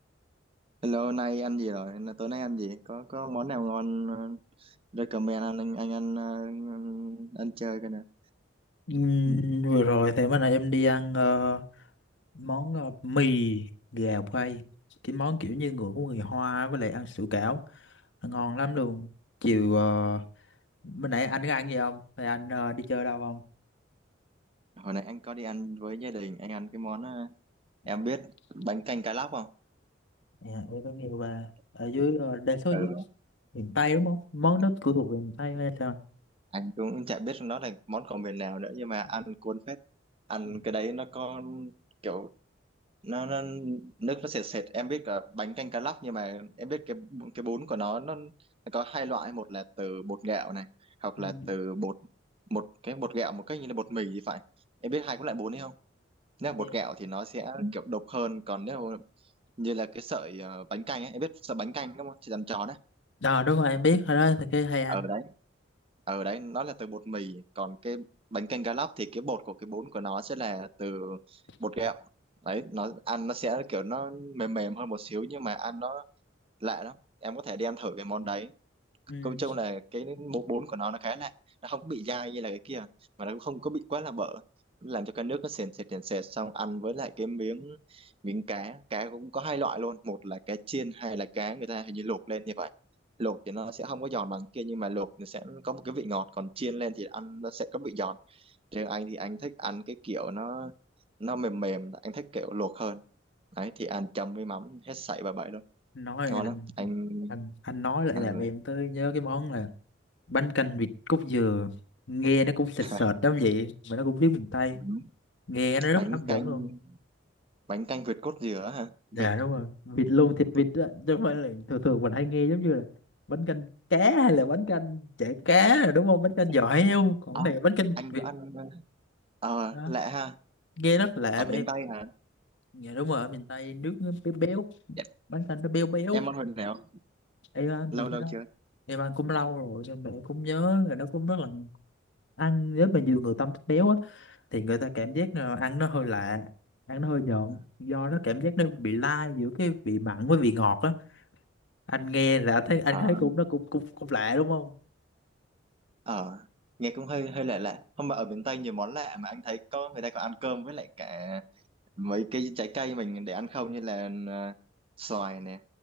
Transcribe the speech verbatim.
Hello, nay ăn gì rồi? N- Tối nay ăn gì? Có có món nào ngon uh, recommend anh anh anh ăn uh, ăn chơi cái nè. Ừm, vừa rồi thì bữa nay em đi ăn ờ, món ờ, mì gà quay, cái món kiểu như người của người Hoa với lại ăn sủi cảo ngon lắm luôn. Chiều ờ, bữa nãy anh có ăn gì không hay anh ờ, đi chơi đâu không? Hồi nãy anh có đi ăn với gia đình, anh ăn cái món uh, em biết bánh canh cá lóc không? À, em có nhiều bà ở dưới ờ, đa số dưới Ừ. miền Tây đúng không, món đó của thuộc về miền Tây hay sao? Anh cũng chả biết nó là món của miền nào nữa nhưng mà ăn cuốn phết. Ăn cái đấy nó có kiểu nó, nó nước nó sệt sệt. Em biết cả bánh canh cá lóc nhưng mà em biết cái cái bún của nó nó, nó có hai loại, một là từ bột gạo này hoặc là Ừm. từ bột một cái bột gạo, một cái như là bột mì thì phải. Em biết hai cái loại bún ấy không? Nếu là bột gạo thì nó sẽ kiểu độc hơn, còn nếu mà như là cái sợi ờ, bánh canh ấy, em biết sợi bánh canh đúng không, chỉ làm tròn á. À, đúng rồi em biết rồi đó thì cái hay Ở ăn. đấy, ở đấy nó là từ bột mì, còn cái bánh canh cá lóc thì cái bột của cái bún của nó sẽ là từ bột gạo. Đấy, nó ăn nó sẽ kiểu nó mềm mềm hơn một xíu nhưng mà ăn nó lạ lắm. Em có thể đem thử cái món đấy. Công Ừm. chung là cái bột bún của nó nó khá lạ, nó không bị dai như là cái kia, mà nó cũng không có bị quá là bở, làm cho cái nước nó sền sệt sền sệt, xong ăn với lại cái miếng miếng cá cá cũng có hai loại luôn, một là cá chiên hay là cá người ta hình như luộc lên như vậy. Luộc thì nó sẽ không có giòn bằng kia, nhưng mà luộc thì sẽ có một cái vị ngọt, còn chiên lên thì ăn nó sẽ có vị giòn. Riêng anh thì anh thích ăn cái kiểu nó nó mềm mềm, anh thích kiểu luộc hơn. Đấy thì ăn chấm với mắm hết sảy bà bảy luôn, nói ngon lắm anh anh. anh anh nói lại làm em tới nhớ cái món là bánh canh vịt cốt dừa, nghe nó cũng sệt sệt lắm vậy mà nó cũng tiếng miền Tây, nghe nó rất bánh hấp dẫn canh luôn. bánh canh vịt cốt dừa hả? Dạ đúng rồi, vịt luôn, thịt vịt đó chứ không phải là thường thường mình hay nghe giống như là bánh canh cá hay là bánh canh chả cá rồi đúng không, bánh canh giò heo, còn Ồ, cái này là bánh canh anh có vịt ăn ờ đó. lạ ha. Nghe rất lạ Ở mà miền em. Tây hả? Dạ đúng rồi, ở miền Tây nước nó béo béo, Dạ, bánh canh nó béo béo. em ăn hồi nào, Em ăn lâu nhiều cái lâu đó, chưa? em ăn cũng lâu rồi nên mình cũng nhớ là nó cũng rất là ăn, nếu mà nhiều người tâm thích béo á thì người ta cảm giác là ăn nó hơi lạ, ăn nó hơi nhợn do nó cảm giác nó bị lai giữa cái vị mặn với vị ngọt á. Anh nghe là thấy, anh thấy ờ cũng nó cũng cũng cũng lạ đúng không? ờ Nghe cũng hơi hơi lạ lạ, không mà ở miền Tây nhiều món lạ mà anh thấy có người ta còn ăn cơm với lại cả mấy cái trái cây mình để ăn không, như là ờ, xoài nè,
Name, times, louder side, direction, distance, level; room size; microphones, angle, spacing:
voice 1, 0.8-8.0 9.2-9.4 24.8-27.3 27.9-29.5 32.7-33.0 36.5-39.8 40.3-41.7 42.0-42.3 43.0-48.3 48.7-50.7 51.0-51.9 52.5-54.4 54.8-55.7 56.4-59.0 59.6-62.8 64.9-65.3 66.1-72.0 72.4-76.0 76.6-77.0 77.2-78.5 79.2-81.3 81.6-82.9 83.2-84.4 84.8-92.7 93.2-98.2 98.7-100.7 101.2-103.0 103.5-105.6 106.3-107.4 108.1-108.5 112.8-113.1 114.8-115.0 116.0-117.0 117.7-119.3 127.3-127.6 128.0-128.8 129.4-130.4 131.4-132.1 135.0-135.1 136.1-136.9 137.9-138.5 152.9-153.3 156.1-156.5 156.8-161.4 162.0-164.6 165.0-165.6, right 2 dB, 30° right, 0.7 m, -34 dB
voice 2, 8.9-11.6 12.3-14.6 15.0-17.6 18.2-19.1 19.4-20.2 20.8-23.4 30.4-31.5 31.7-32.9 33.5-36.0 40.5-40.6 51.2-51.4 56.6-56.7 63.2-65.0 79.1-79.4 105.9-106.9 107.3-109.7 110.3-111.7 112.1-114.8 115.5-116.7 119.1-122.9 123.3-128.2 129.7-129.9 130.8-131.6 132.7-135.0 135.3-136.2 137.5-138.3 138.9-141.7 142.4-146.5 146.9-150.9 151.9-154.7, left 3 dB, 70° left, 1.3 m, -27 dB
10.5 x 9.9 x 7.5 m
head